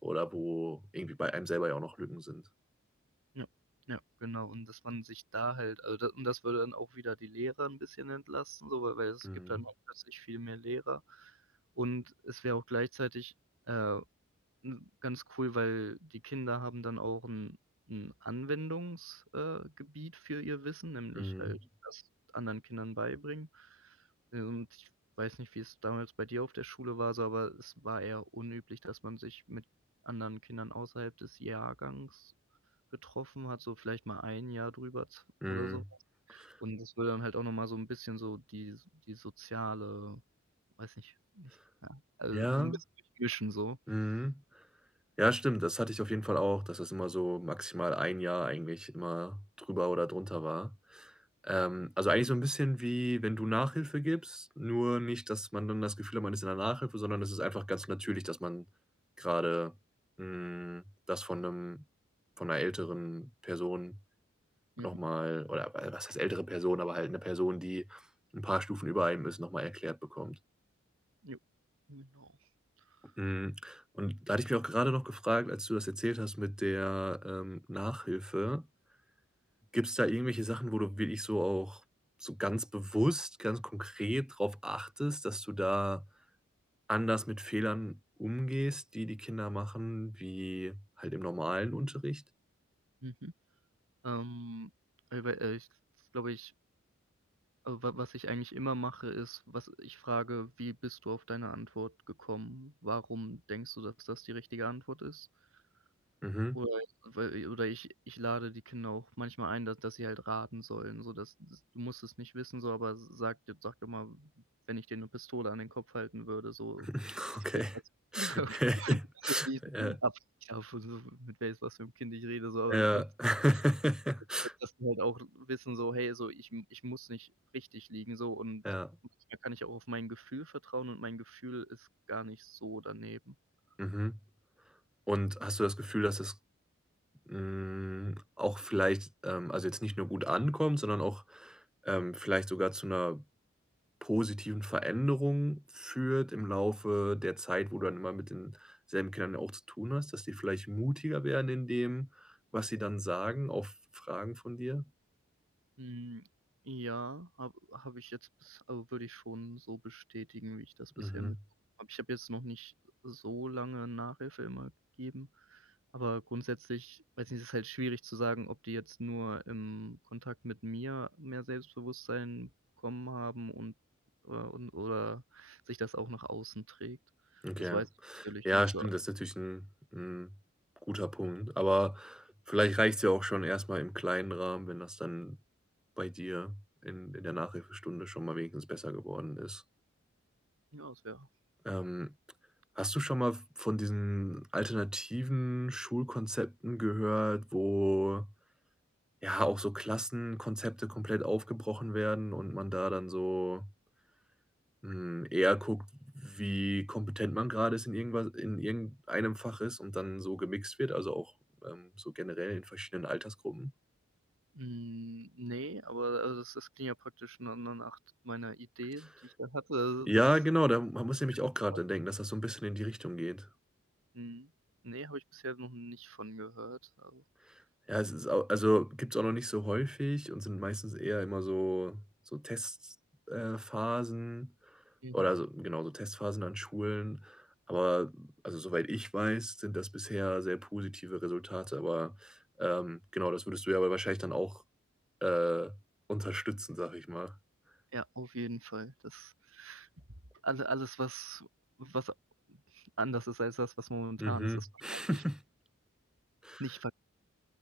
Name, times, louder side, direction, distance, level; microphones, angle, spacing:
voice 1, 0.0-2.4 9.2-9.5 21.2-21.5 35.4-35.8 36.4-36.6 42.3-42.8 43.9-44.6 45.2-51.1 51.4-58.6 59.2-59.7 60.2-61.8 62.4-64.0 64.8-68.1 68.3-70.4 73.2-78.7 79.7-81.8 82.2-86.0 86.9-92.2 106.2-106.6 116.8-117.7 118.1-119.5 119.7-120.0 122.7-124.5 128.6-128.9 133.8-134.2 135.1-136.3 137.3-143.2 144.0-154.8 161.0-161.4 177.4-177.8 178.4-179.6 179.9-180.3 180.9-185.4 186.0-189.6 191.6-192.1 192.8-198.3 199.2-203.7 204.8-205.9 206.1-211.3 211.6-213.7 220.1-223.5 227.9-232.0 232.3-232.9 233.3-234.8 235.1-244.6 245.2-245.7 246.1-247.3 254.2-255.4 256.4-256.6, equal, 5° right, 1.5 m, -34 dB
voice 2, 3.9-11.4 11.8-13.3 13.7-14.0 14.6-17.6 17.9-22.0 22.3-24.0 24.3-24.9 25.2-29.6 30.0-32.3 33.0-35.8 36.3-40.2 40.8-41.5 41.8-42.8 43.2-43.8 64.8-64.9 71.2-71.4 71.9-72.3 93.0-93.3 94.0-94.7 95.1-95.7 96.1-96.5 97.6-105.3 106.5-114.3 114.7-116.9 117.5-117.6 118.2-119.0 119.2-120.1 120.4-123.0 124.6-127.3 127.5-128.6 129.4-133.3 155.8-156.2 156.7-161.4 161.8-162.7 163.0-164.7 165.0-165.6 165.9-172.5 172.8-173.7 174.2-177.0 177.6-177.9 178.2-178.9 190.7-191.3 214.5-218.0 218.2-220.1 224.1-224.5 224.8-227.2 235.0-235.2 247.9-249.9 250.4-251.5 251.8-252.1 252.5-255.0 256.6-256.9, right 2 dB, 75° right, 5.3 m, -38 dB
head